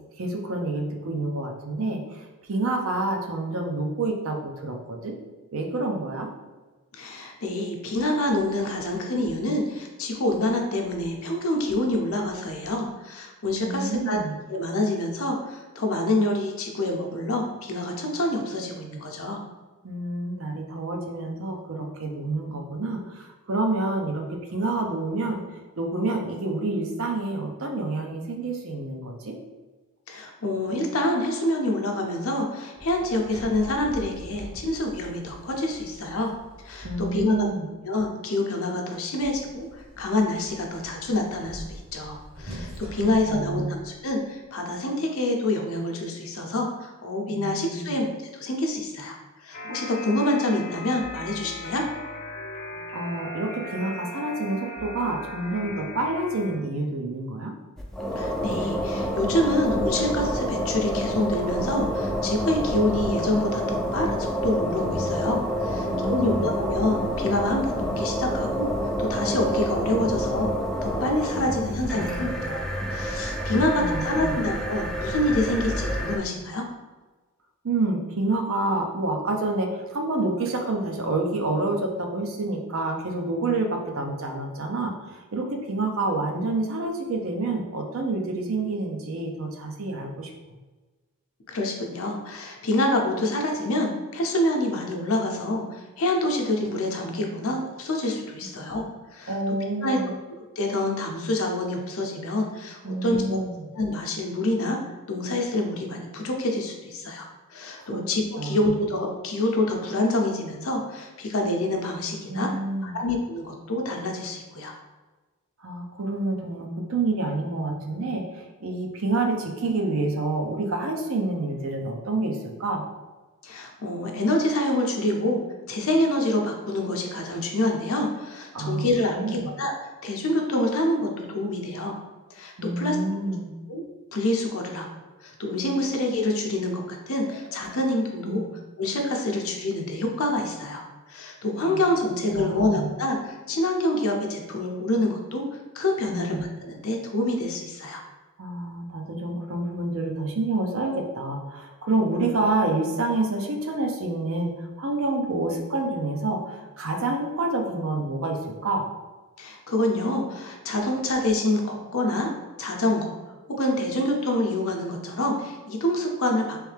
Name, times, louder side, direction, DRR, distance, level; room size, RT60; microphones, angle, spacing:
voice 1, 0.2-5.2 5.5-6.3 13.6-14.4 19.8-25.4 25.8-29.4 36.8-37.7 43.0-43.7 47.3-48.0 52.9-57.5 65.7-66.5 71.3-72.5 73.4-74.4 77.6-90.3 99.3-100.2 102.8-103.7 107.8-108.0 108.4-108.7 112.3-113.0 115.6-122.9 128.5-129.5 132.6-133.5 138.3-138.5 141.6-141.8 142.3-142.9 146.1-146.4 148.4-154.5 154.8-158.9, right 2 dB, 70° right, 3 dB, 0.6 m, -28 dB
voice 2, 6.9-14.2 14.5-19.4 30.1-36.3 36.6-37.5 37.8-39.7 40.0-48.1 48.4-51.8 58.2-68.7 69.0-70.5 70.8-72.6 72.9-76.7 91.5-98.9 99.1-99.4 99.8-100.0 100.6-103.4 103.7-104.8 105.1-112.5 112.8-114.7 123.4-129.7 130.0-131.9 132.3-133.0 133.7-133.8 134.1-134.9 135.2-138.5 138.8-140.8 141.1-145.4 145.7-148.0 159.4-162.3 162.6-163.1 163.6-166.7, left 1 dB, 75° left, 1 dB, 0.7 m, -27 dB
Sliding door, 32.7-37.6 39.2-44.1, equal, 25° right, 0.7 m, -43 dB
sound 1, 49.5-56.5, left 1 dB, 35° left, 0.6 m, -38 dB
sound 2, 57.8-76.2, equal, ahead, 0.3 m, -28 dB
3.2 x 3.2 x 3.3 m, 1.2 s
head